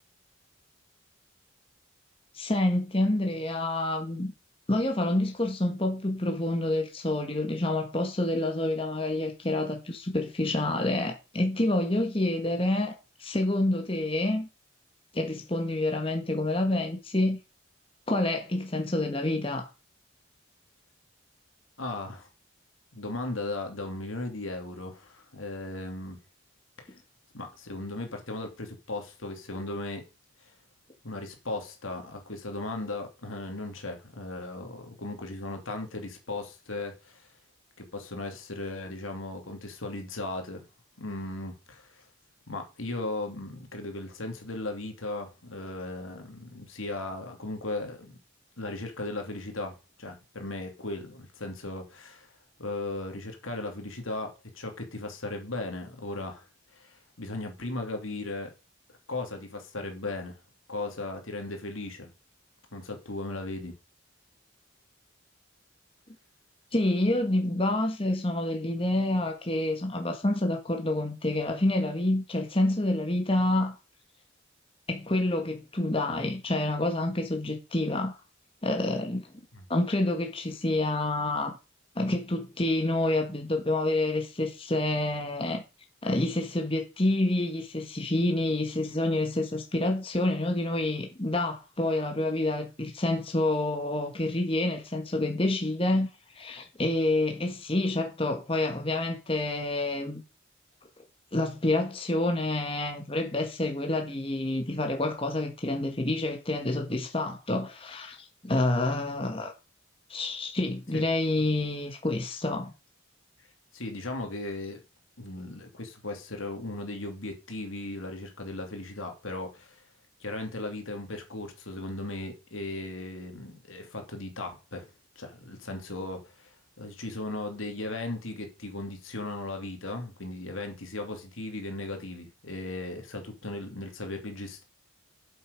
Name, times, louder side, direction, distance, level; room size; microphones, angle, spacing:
voice 1, 2.3-4.3 4.7-12.9 13.2-14.5 15.1-17.4 18.1-19.7 66.7-73.8 74.9-78.2 78.6-79.3 79.7-81.6 81.9-85.6 86.0-96.1 96.3-100.2 101.3-109.5 110.1-112.7, left 1 dB, 25° left, 1.6 m, -28 dB
voice 2, 21.8-22.3 22.9-26.2 26.8-26.9 27.3-30.0 31.0-37.3 37.8-40.7 41.0-42.0 42.5-48.2 48.6-52.3 52.6-56.5 56.7-58.5 59.1-60.4 60.7-62.1 62.7-63.7 79.5-79.6 110.9-111.1 113.7-114.8 115.2-119.8 120.2-124.9 125.2-134.6, left 2 dB, 85° left, 2.7 m, -37 dB
8.2 x 8.0 x 5.2 m
head